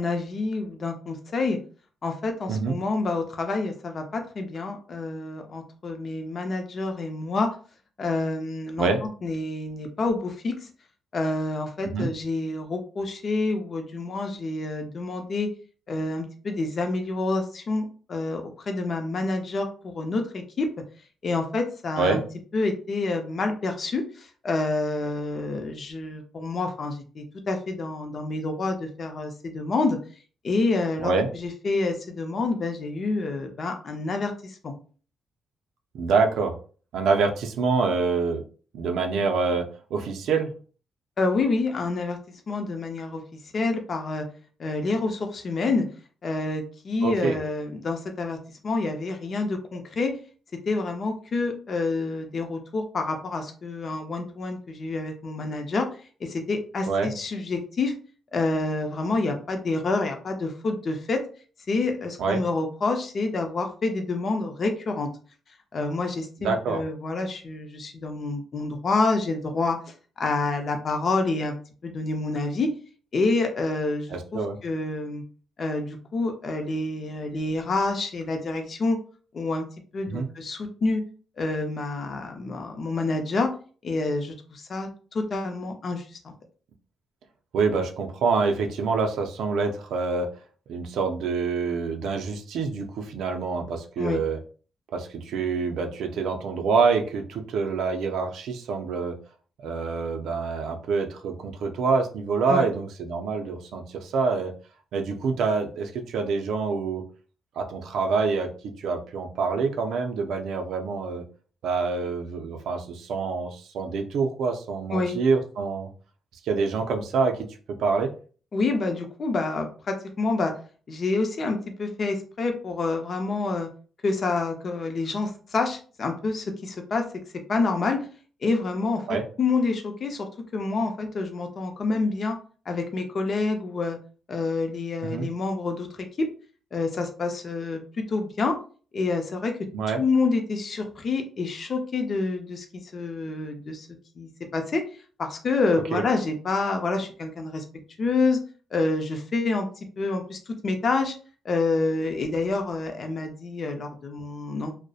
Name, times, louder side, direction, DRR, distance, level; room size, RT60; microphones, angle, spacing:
voice 1, 0.0-1.6 2.0-7.5 8.0-8.9 9.2-10.7 11.1-15.5 15.9-20.7 21.2-22.2 22.5-30.0 30.4-34.7 41.2-42.2 42.5-43.2 43.5-44.3 44.6-45.9 46.2-48.4 48.6-50.2 50.7-55.9 56.2-57.9 58.3-61.2 61.7-65.1 65.7-69.8 70.2-71.5 71.8-72.7 73.1-75.2 75.6-79.0 79.3-79.6 79.9-81.0 81.4-83.5 83.8-84.9 85.1-86.3 94.0-94.2 102.5-102.7 114.9-115.1 118.5-120.5 120.9-123.7 124.0-127.0 127.5-128.1 128.4-129.0 129.4-130.3 130.5-132.4 132.7-134.0 134.3-135.9 136.2-136.3 136.7-137.8 138.1-138.6 138.9-139.5 140.0-143.9 144.2-144.8 145.2-147.6 148.0-148.4 148.7-149.7 150.0-151.1 151.4-154.7, left 3 dB, 45° left, 5 dB, 0.5 m, -27 dB
voice 2, 35.9-36.5 36.9-38.4 38.7-40.5 47.0-47.4 56.9-57.1 62.2-62.4 66.4-66.8 74.1-74.6 80.1-80.3 87.5-90.3 90.7-94.4 94.9-99.1 99.6-104.5 104.9-107.0 107.6-111.2 111.6-115.9 116.4-117.5 117.8-118.1 129.1-129.2 135.0-135.3 139.7-140.0 145.9-146.0, right 4 dB, 80° right, 4 dB, 0.4 m, -26 dB
2.6 x 2.0 x 2.3 m, 0.40 s
cardioid pair, 110°, 0 cm